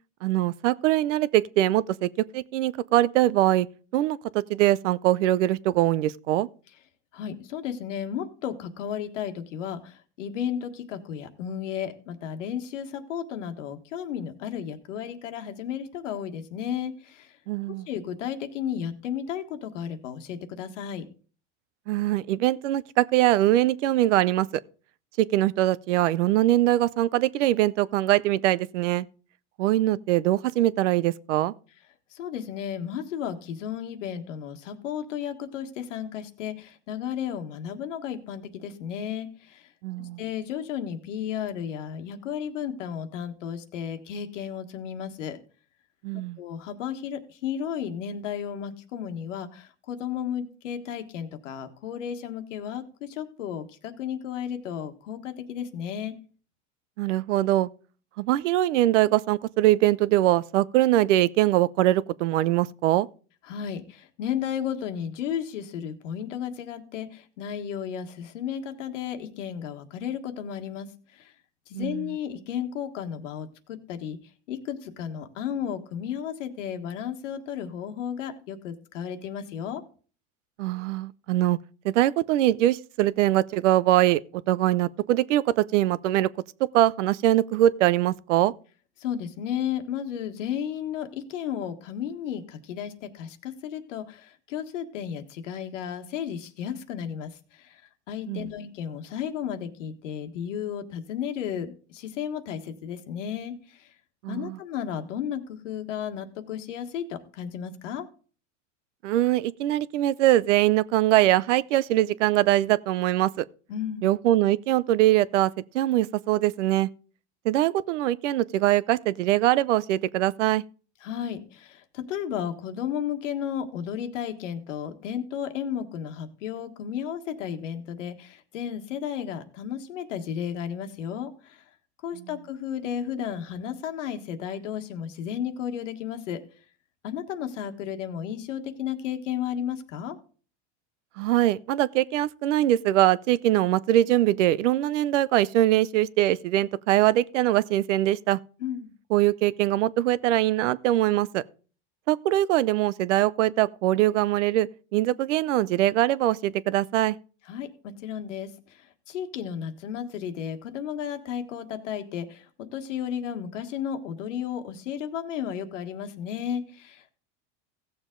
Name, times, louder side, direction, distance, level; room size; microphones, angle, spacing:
voice 1, 0.2-3.7 3.9-6.5 17.5-17.9 21.9-24.5 25.2-29.1 29.6-31.5 39.8-40.2 46.0-46.4 57.0-57.7 58.2-63.1 71.7-72.0 80.6-81.6 81.8-84.2 84.5-86.3 86.7-88.5 98.3-98.5 104.2-104.6 109.0-113.5 114.0-116.9 117.4-120.6 141.2-148.4 149.1-151.4 152.1-157.2, right 14 dB, 85° right, 0.6 m, -22 dB
voice 2, 7.1-17.4 17.9-21.0 32.1-39.7 40.0-45.4 46.4-56.1 63.5-71.3 71.7-74.2 74.5-79.8 89.0-97.8 98.1-103.9 104.3-108.1 113.7-114.1 121.0-131.6 132.0-136.4 137.0-140.2 148.6-148.9 157.5-167.1, left 9 dB, 85° left, 1.5 m, -33 dB
16.0 x 7.1 x 3.8 m
supercardioid pair, 125°, 36 cm